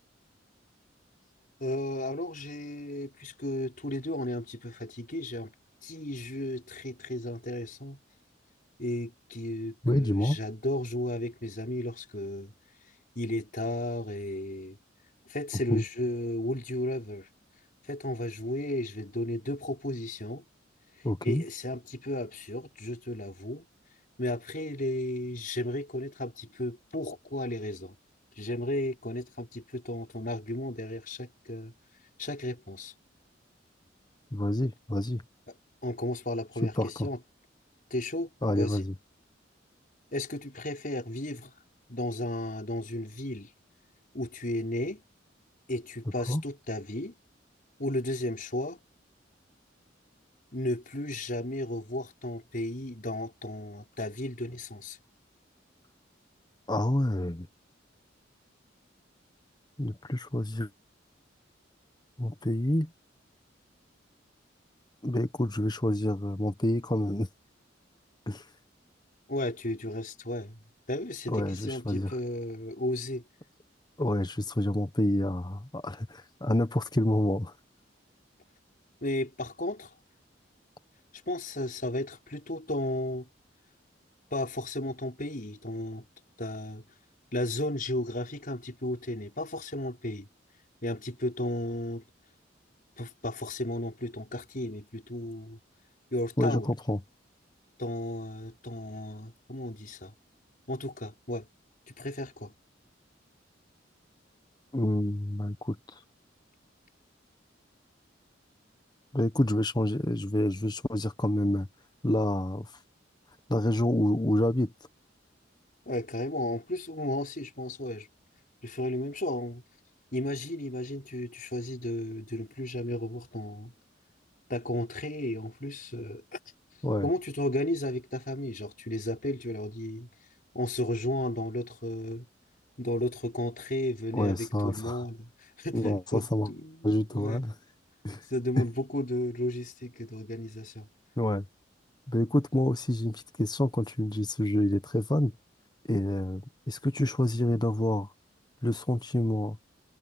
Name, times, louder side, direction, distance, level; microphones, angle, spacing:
voice 1, 1.6-5.5 5.8-8.0 8.8-12.5 12.8-14.8 15.2-17.3 17.8-20.4 21.0-23.7 24.2-28.0 28.4-31.7 32.2-32.9 35.5-35.6 35.8-37.2 37.9-38.9 40.1-41.5 41.9-43.5 44.1-45.0 45.7-47.1 47.8-48.8 50.5-55.0 69.3-70.6 70.9-73.2 79.0-80.0 81.3-83.3 84.3-86.0 86.4-86.8 87.3-90.3 90.8-92.0 93.0-95.6 96.1-96.7 97.8-100.1 100.7-101.5 101.9-102.5 115.9-118.1 118.6-119.6 120.1-123.7 124.5-126.4 126.7-130.1 130.5-132.3 132.8-137.5 138.2-140.9, left 1 dB, 50° left, 5.8 m, -34 dB
voice 2, 9.8-10.4 15.7-15.8 21.0-21.4 34.3-35.2 36.8-37.1 38.4-38.9 46.3-46.4 56.7-57.5 59.8-60.7 62.2-62.9 65.0-67.3 68.3-68.4 71.3-72.1 74.0-77.5 96.4-97.0 104.7-105.8 109.1-111.7 112.0-112.7 113.5-114.7 126.8-127.1 134.1-135.0 135.7-136.5 136.8-137.5 138.0-138.2 141.2-141.4 142.1-145.3 145.9-148.1 148.6-149.6, left 1 dB, 25° left, 1.2 m, -28 dB
head